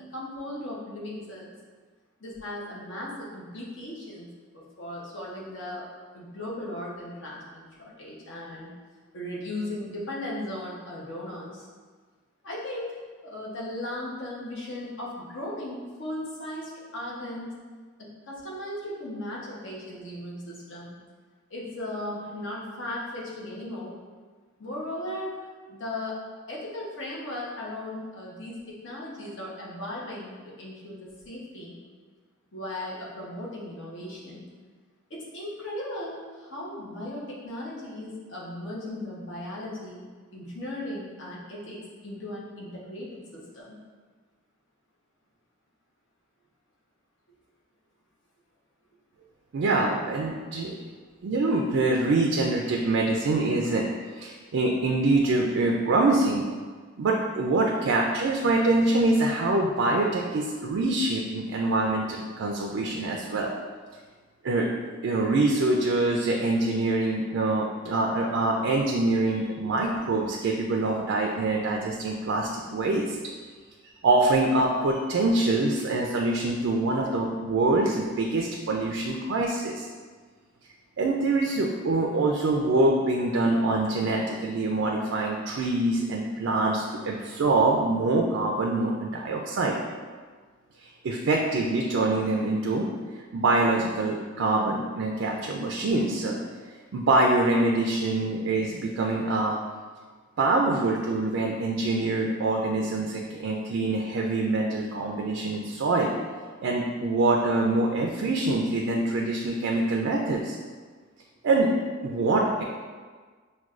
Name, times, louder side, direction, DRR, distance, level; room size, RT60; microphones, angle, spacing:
voice 1, 0.1-1.5 2.2-4.3 4.5-5.9 6.1-8.7 9.1-11.7 12.4-17.5 18.0-21.0 21.5-24.0 24.6-25.4 25.7-26.2 26.5-31.8 32.5-34.5 35.1-40.0 40.3-43.8 69.6-69.7, left 1 dB, 65° left, -5 dB, 0.9 m, -37 dB
voice 2, 49.5-50.7 51.2-53.9 54.2-56.4 57.0-63.5 64.4-64.7 65.0-73.2 74.0-79.9 81.0-89.8 91.0-92.9 93.3-96.4 96.9-99.6 100.4-106.1 106.6-110.6 111.4-111.8 112.0-112.6, right 2 dB, 65° right, 0 dB, 0.4 m, -25 dB
5.9 x 2.3 x 2.4 m, 1.5 s
head